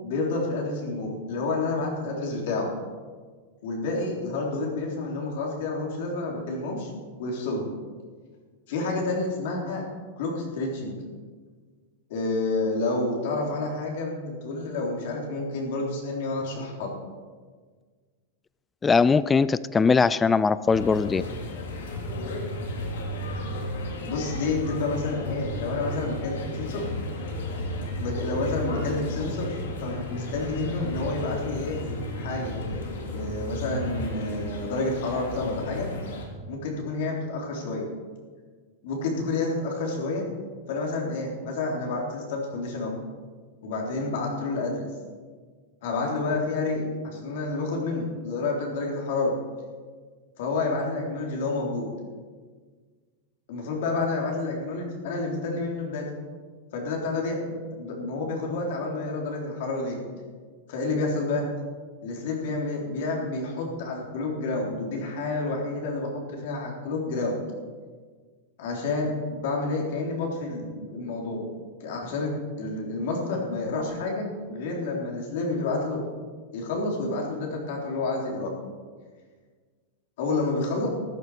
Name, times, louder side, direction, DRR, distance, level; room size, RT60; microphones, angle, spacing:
voice 1, 0.0-2.7 3.6-6.9 7.2-7.7 8.7-9.9 10.2-11.0 12.1-16.9 24.0-26.9 28.0-31.8 32.2-35.9 36.5-37.9 38.8-40.2 40.7-42.9 43.6-44.9 45.8-49.3 50.4-51.9 53.5-56.1 56.7-60.0 60.7-61.5 62.0-67.4 68.6-69.2 69.4-71.4 71.8-72.3 72.6-76.0 76.5-78.5 80.2-80.9, left 3 dB, 60° left, -1 dB, 3.6 m, -29 dB
voice 2, 18.8-21.2, left 5 dB, 10° left, 18 dB, 0.3 m, -20 dB
sound 1, 20.7-36.3, left 1 dB, 85° left, 2.9 m, -33 dB
14.5 x 11.0 x 5.0 m, 1.5 s
supercardioid pair, 160°, 0 cm